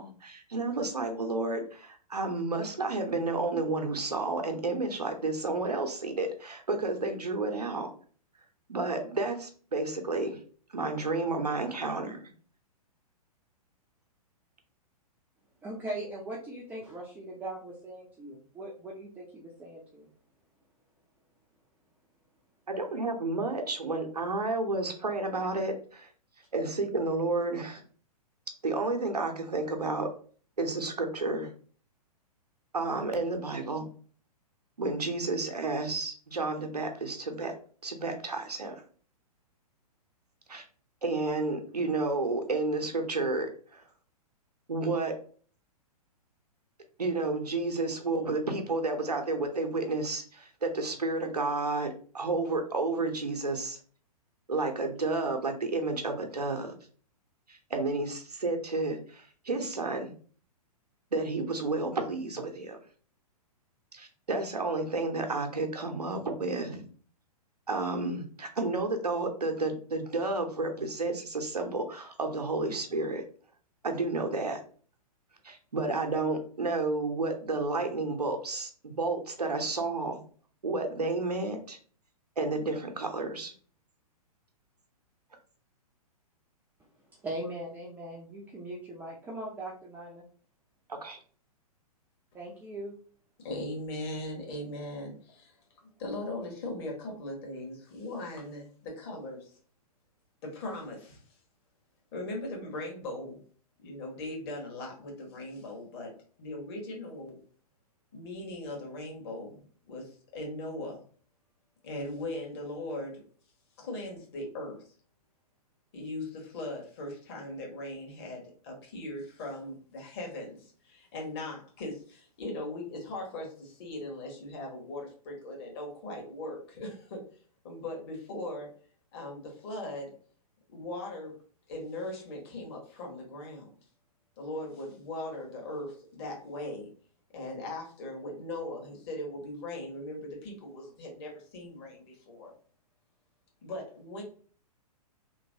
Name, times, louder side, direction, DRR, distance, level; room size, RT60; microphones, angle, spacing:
voice 1, 0.0-7.9 8.7-10.4 10.7-12.3 22.7-26.1 26.5-27.8 28.6-30.1 30.6-31.5 32.7-33.9 34.8-37.5 37.8-38.8 40.5-40.6 41.0-43.8 44.7-45.1 47.0-53.8 54.5-56.7 57.5-60.1 61.1-62.8 63.9-66.8 67.7-73.2 73.8-74.6 75.4-80.2 80.6-81.8 82.4-83.5 90.9-91.2, right 3 dB, 80° right, 4 dB, 0.8 m, -31 dB
voice 2, 15.6-20.1 87.2-90.2 92.3-92.9, right 1 dB, 10° right, -4 dB, 0.5 m, -40 dB
voice 3, 93.4-95.6 96.0-99.6 100.4-101.2 102.1-103.4 103.8-106.1 106.4-107.4 108.1-111.0 111.8-113.2 113.8-114.9 115.9-127.2 127.6-128.7 129.1-130.1 130.7-131.4 131.7-133.7 134.4-136.9 137.3-142.5 143.6-144.2, left 1 dB, 40° left, 0 dB, 1.4 m, -39 dB
3.1 x 2.9 x 2.7 m, 0.44 s
figure-of-eight pair, 115°, 20 cm